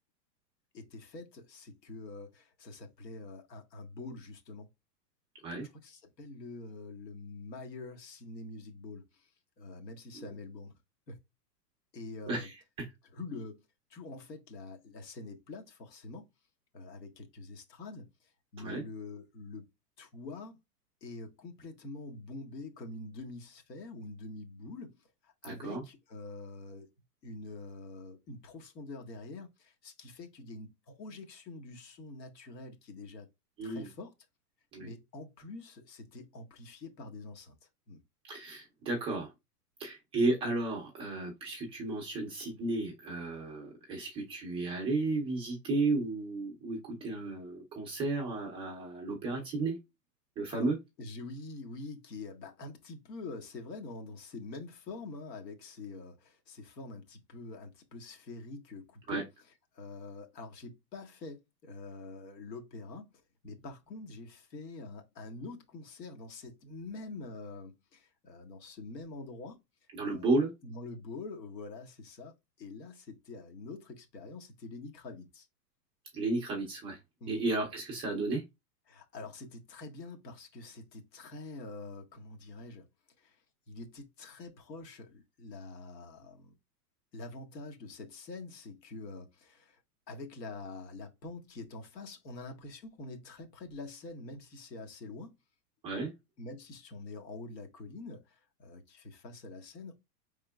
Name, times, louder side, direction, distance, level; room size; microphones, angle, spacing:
voice 1, 0.7-4.7 5.6-9.3 9.6-10.7 11.1-11.2 11.9-12.5 13.1-13.6 13.9-16.3 16.7-19.7 20.0-20.6 21.0-26.9 27.2-33.3 33.6-34.1 34.8-38.0 50.5-50.7 51.0-59.2 59.7-63.1 63.4-69.6 70.1-70.4 70.6-75.5 77.2-77.4 78.9-82.8 83.2-86.5 87.1-89.8 90.1-95.3 96.4-100.1, left 3 dB, 80° left, 1.4 m, -45 dB
voice 2, 12.3-12.9 18.6-18.8 25.4-25.8 33.6-33.9 34.7-34.9 38.2-39.3 39.8-49.8 50.4-50.8 59.1-59.2 69.9-70.5 76.1-77.0 77.3-78.4 95.8-96.1, right 2 dB, 10° right, 0.4 m, -33 dB
4.7 x 3.5 x 2.2 m
hypercardioid pair, 125°, 49 cm